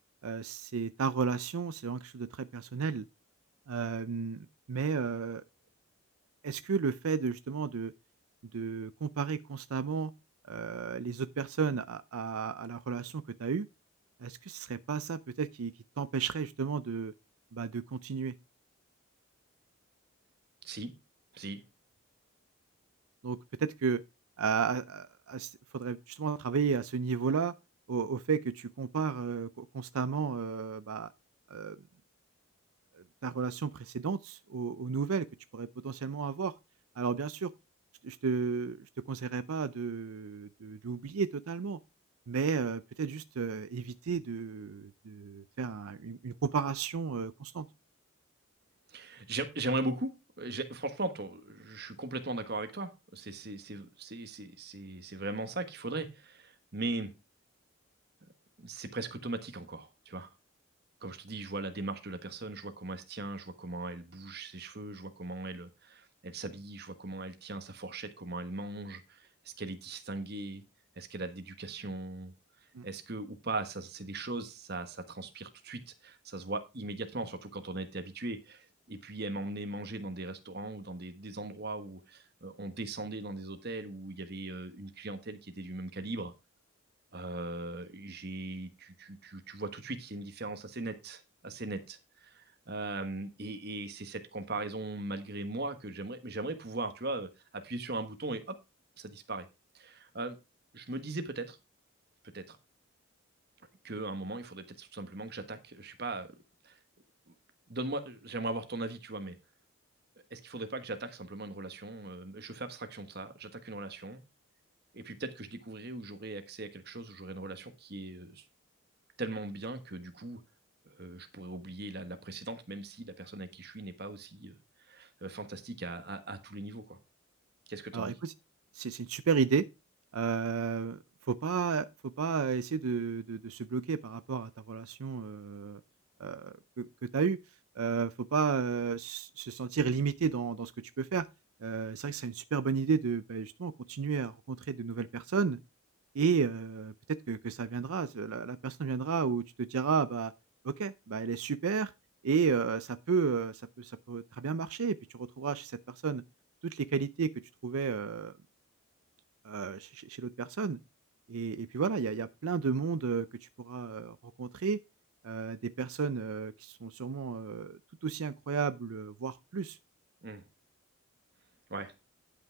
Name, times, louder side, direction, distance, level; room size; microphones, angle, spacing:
voice 1, 0.2-3.1 3.7-5.4 6.4-7.9 8.5-10.1 10.5-13.7 14.2-17.1 17.5-18.3 23.2-24.0 24.4-27.5 27.9-31.1 31.5-31.8 32.9-35.3 35.5-36.5 37.0-37.5 38.0-41.8 42.3-47.7 72.7-72.9 127.9-128.3 128.7-129.7 130.1-135.8 136.2-137.4 137.8-141.3 141.6-145.6 146.1-150.3 150.6-151.9 152.2-156.2 156.6-157.3 157.6-158.3 159.4-160.8 161.3-164.8 165.2-169.8, right 5 dB, 85° right, 0.5 m, -33 dB
voice 2, 48.9-57.1 58.2-58.3 58.6-60.3 61.0-70.6 71.0-72.3 72.8-86.3 87.1-98.6 99.0-99.5 99.7-100.4 100.7-101.6 102.2-102.6 103.8-106.4 106.6-106.8 107.3-107.4 107.7-109.4 110.3-114.2 114.9-118.4 119.2-120.4 120.8-124.6 124.9-127.0 127.7-128.1 170.2-170.4 171.7-171.9, right 2 dB, 50° right, 1.4 m, -39 dB
11.0 x 5.9 x 4.6 m
head